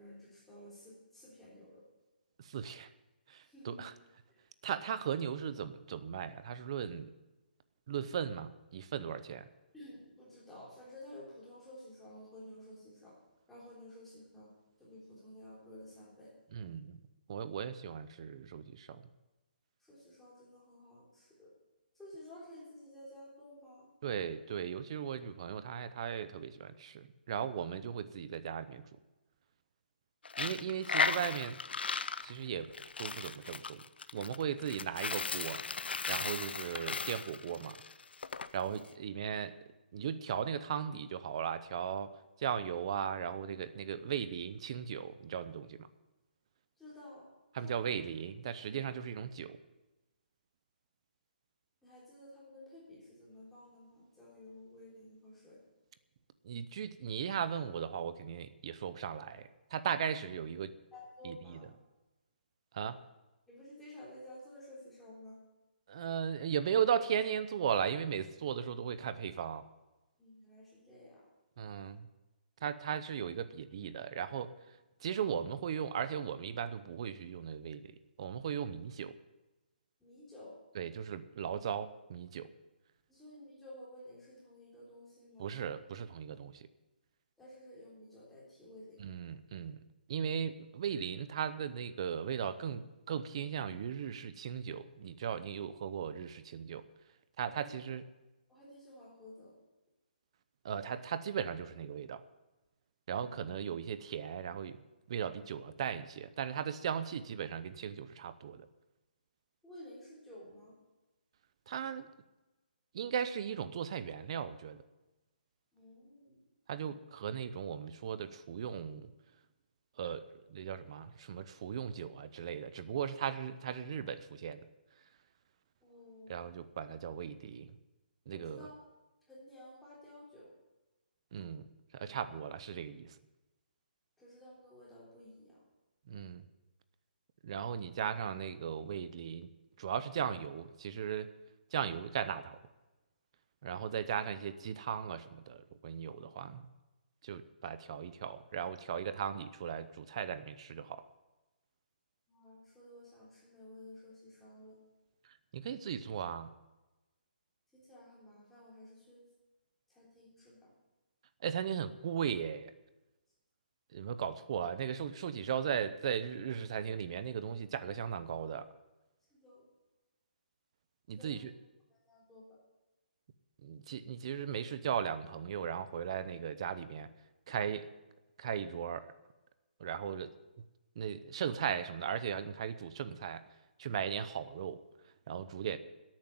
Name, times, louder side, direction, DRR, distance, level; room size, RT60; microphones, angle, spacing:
voice 1, 0.0-1.8 3.5-3.8 9.7-13.1 13.5-14.5 14.8-16.3 19.9-21.5 22.0-23.9 30.4-30.8 46.8-47.2 47.6-47.9 51.8-55.6 60.9-61.6 63.5-65.4 70.2-71.2 80.0-80.5 83.1-85.5 87.4-89.0 97.5-97.7 98.5-99.5 103.2-103.5 109.6-110.8 115.7-116.3 125.8-126.4 128.3-128.8 129.3-130.5 134.2-135.6 152.3-154.8 157.7-159.2 159.9-160.7 169.3-169.6 171.2-171.4 172.1-172.4, left 1 dB, 5° left, -7 dB, 3.5 m, -53 dB
voice 2, 2.4-2.9 3.3-3.9 4.6-7.1 7.9-9.5 16.5-17.0 17.3-19.0 24.0-28.8 30.4-31.6 32.2-32.7 33.0-33.8 34.1-35.6 36.1-37.8 38.5-39.5 39.9-42.1 42.4-45.9 47.5-49.6 56.4-60.7 61.2-61.7 62.7-63.0 65.9-69.7 71.6-72.1 72.6-74.5 75.0-77.9 78.2-79.1 80.7-82.5 85.4-86.7 89.0-89.8 90.1-96.9 97.4-98.0 100.6-102.2 103.1-104.8 105.1-108.7 111.7-112.1 112.9-114.8 116.7-119.1 120.0-124.6 126.3-127.8 128.3-128.7 131.3-131.7 131.9-133.1 136.1-136.4 137.4-139.5 139.8-141.3 141.7-142.6 143.6-146.7 147.2-151.1 155.5-156.5 161.4-162.7 163.9-168.7 171.1-171.5 173.6-177.1 177.5-177.9 178.4-179.1 179.8-180.3 181.0-183.4 183.8-184.8 185.3-185.8, right 8 dB, 35° right, 14 dB, 0.7 m, -37 dB
Coin (dropping), 30.2-38.5, left 5 dB, 85° left, 0.7 m, -36 dB
12.0 x 8.8 x 9.1 m, 1.1 s
hypercardioid pair, 170°, 5 cm